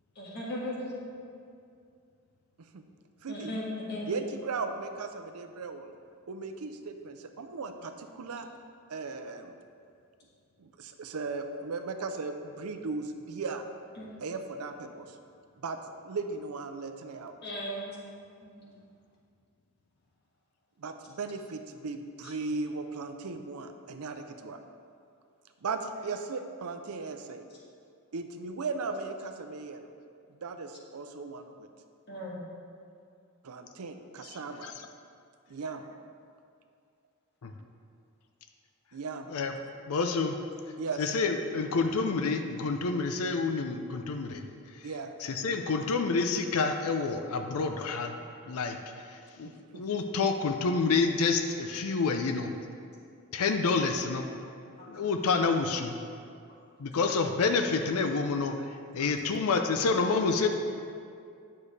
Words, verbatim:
Fiki, yeti crowd make us a de brewo. O make a statement say omo a particular eh say make us a breeders beer eh for that purpose. But lady no one letting it out. But benefit be brave or plantain one and now get one. But yes, plantain essay. It me when I make us a mayor. That is also one with plantain, cassava, yam. Yam. Also, they say contumely, contumely, say contumely. Yeah. They say contumely sika ewo abroad like we'll talk contumely just a few, you know, ten dollars, you know, we'll turn out because of benefit, ne woman. Eh, too much. They say no mom say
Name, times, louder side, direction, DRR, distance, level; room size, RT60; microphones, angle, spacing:
voice 1, 0.2-1.0 3.3-4.1 14.0-14.1 17.4-18.0 18.4-18.7 22.2-22.3 32.1-32.4 54.8-55.1 56.9-57.0 58.9-59.0, left 1 dB, 45° left, -6 dB, 1.8 m, -38 dB
voice 2, 4.1-5.9 6.3-8.5 8.9-9.5 10.6-13.6 14.2-15.2 15.6-17.4 20.8-24.6 25.6-27.5 28.1-29.9 30.3-31.7 33.4-34.7 35.5-35.9 38.9-39.3 40.8-41.0 44.8-45.1 49.4-49.8 59.1-59.2, right 4 dB, 85° right, 7 dB, 0.6 m, -37 dB
voice 3, 39.9-40.3 41.0-44.4 45.2-48.1 48.5-48.8 49.1-52.5 53.3-54.3 54.9-55.9 56.8-58.6 58.9-60.5, left 4 dB, 80° left, 6 dB, 0.5 m, -28 dB
9.6 x 6.7 x 3.3 m, 2.3 s
head